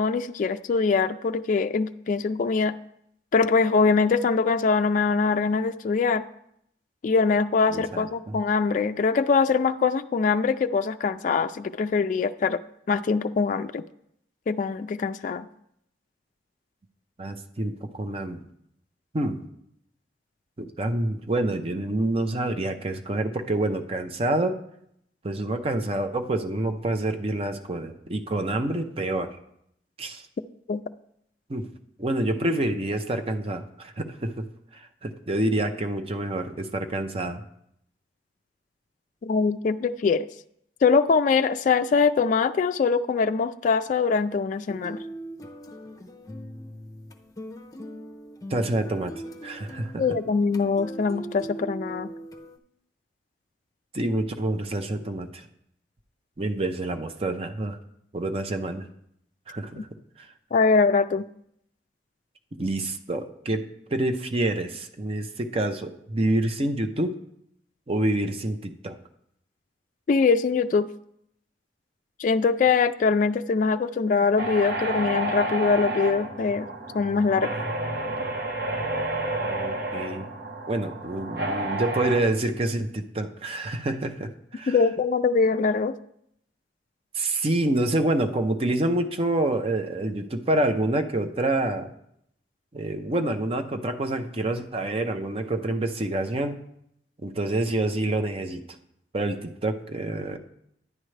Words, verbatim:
no, ni siquiera estudiar porque eh, pienso en comida, pero pues obviamente estando cansado no me van a dar ganas de estudiar y yo al menos puedo hacer cosas Exacto. con hambre. Creo que puedo hacer más cosas con hambre que cosas cansadas, así que preferiría estar más tiempo con hambre que, con, que cansada. Más tiempo con hambre. Hmm, pues, tan- Bueno, yo no sabría qué escoger porque, bueno, cansado, pues uno cansado, pues uno no puede hacer bien las cosas. Y con hambre, peor. Hmm, Bueno, yo preferiría estar cansado. Yo diría que mucho mejor estar cansado. Ay, ¿qué prefieres? ¿Solo comer salsa de tomate o solo comer mostaza durante una semana? Salsa de tomate. Sí, yo también no me gusta la mostaza para nada. Sí, mucho mejor salsa de tomate. Mil veces la mostaza, ah, por una semana. A ver, ahora tú. Listo. ¿Qué prefieres en este caso? ¿Vivir sin YouTube o vivir sin TikTok? Vivir sin YouTube. Siento que actualmente estoy más acostumbrada a los videos que terminan rápido, a los videos que son más largos. Ok. Bueno, mm, yo podría decir que sin TikTok. Yo como los videos largos. Sí, no sé, bueno, como utilizo mucho eh, el YouTube para alguna que otra, eh, bueno, alguna que otra cosa que quiero saber, alguna que otra investigación, entonces yo sí lo necesito. Pero el TikTok, eh,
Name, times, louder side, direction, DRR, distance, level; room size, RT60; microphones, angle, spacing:
voice 1, 0.0-2.8 3.3-6.2 7.0-12.6 12.9-13.8 14.5-15.5 30.7-30.8 39.2-40.3 40.8-45.0 50.0-52.1 59.8-59.9 60.5-61.2 70.1-70.9 72.2-76.7 76.9-77.5 84.7-85.9, left 4 dB, 45° left, 9 dB, 0.3 m, -23 dB
voice 2, 7.7-8.4 17.2-18.4 19.1-19.4 20.6-24.5 25.2-29.3 30.0-30.2 31.5-31.6 32.0-34.4 34.7-37.4 48.5-49.1 49.4-50.0 53.9-55.5 56.4-57.8 58.1-58.9 59.5-59.8 60.2-60.3 62.6-63.6 63.9-67.2 67.9-69.0 79.5-80.3 80.7-84.8 87.1-91.9 92.7-96.6 97.2-98.6 99.1-100.4, right 1 dB, 35° right, 6 dB, 0.7 m, -27 dB
sound 1, 44.7-52.6, right 1 dB, 20° left, 0.7 m, -40 dB
sound 2, 74.4-82.2, right 1 dB, 60° right, 1.1 m, -30 dB
11.0 x 8.9 x 3.2 m, 0.73 s
head